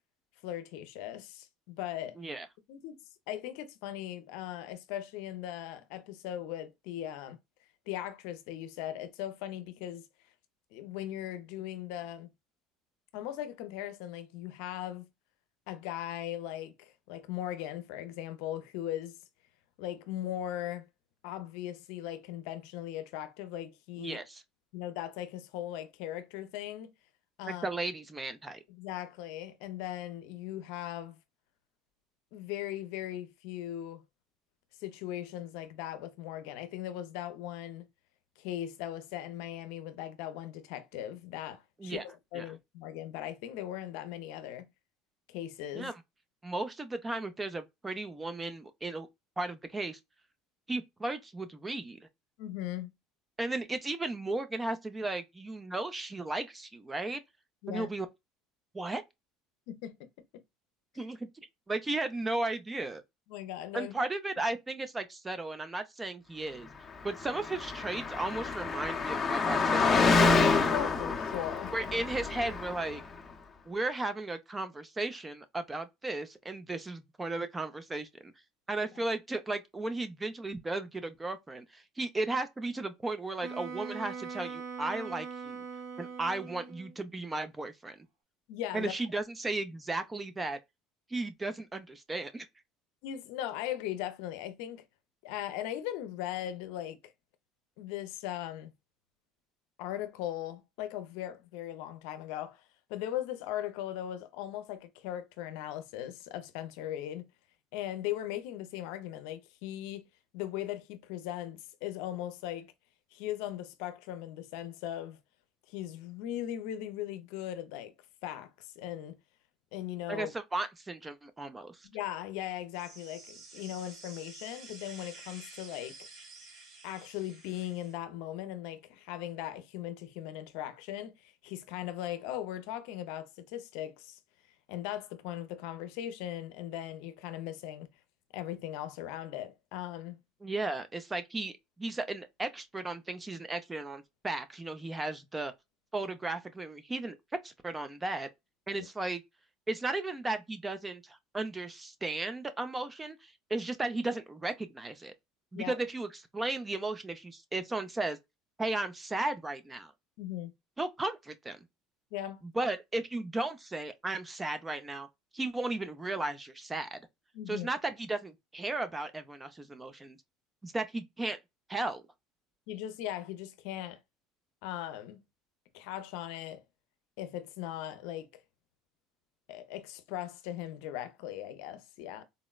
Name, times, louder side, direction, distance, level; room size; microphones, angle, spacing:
voice 1, 0.4-2.2 2.7-3.0 3.3-7.4 7.9-10.0 10.7-12.3 13.1-15.1 15.7-19.2 19.8-20.9 21.2-24.2 24.7-26.9 27.4-27.7 28.7-31.2 32.3-34.0 34.8-37.9 38.4-44.7 45.3-45.9 52.4-52.9 57.6-57.9 59.7-60.0 63.3-63.9 70.7-71.7 88.5-88.9 93.0-94.8 95.2-97.0 97.8-98.7 99.8-102.6 102.9-107.3 107.7-110.1 110.3-112.7 113.1-115.2 115.7-117.9 118.2-119.2 119.7-120.3 121.8-126.0 126.8-134.2 134.7-137.9 138.3-140.2 155.5-155.8 160.2-160.5 162.1-162.4 167.3-167.7 172.7-174.0 174.6-175.2 175.7-176.6 177.2-178.4 179.5-182.2, left 12 dB, 80° left, 0.5 m, -39 dB
voice 2, 24.0-24.4 27.5-28.6 41.8-42.0 42.3-42.4 45.7-46.0 46.4-49.1 49.4-50.0 50.7-52.0 53.4-57.2 57.7-58.1 58.7-59.0 61.0-61.3 61.7-63.0 63.7-66.7 67.0-70.4 71.7-73.0 73.7-78.3 78.7-85.6 86.0-88.0 88.7-90.6 91.1-92.5 120.1-121.9 140.4-145.5 145.9-147.2 147.4-148.3 148.7-149.2 149.7-155.1 155.5-158.2 158.6-159.9 160.8-161.6 162.4-165.1 165.3-167.0 167.5-170.2 170.6-171.4 171.7-172.0, right 2 dB, 15° right, 0.5 m, -35 dB
Car passing by, 67.0-73.0, left 4 dB, 20° left, 0.7 m, -28 dB
Wind instrument woodwind instrument, 83.4-87.0, right 5 dB, 60° right, 1.2 m, -41 dB
sound 1, 122.7-128.0, right 3 dB, 45° right, 1.2 m, -51 dB
4.0 x 2.1 x 2.3 m
supercardioid pair, 115°, 0 cm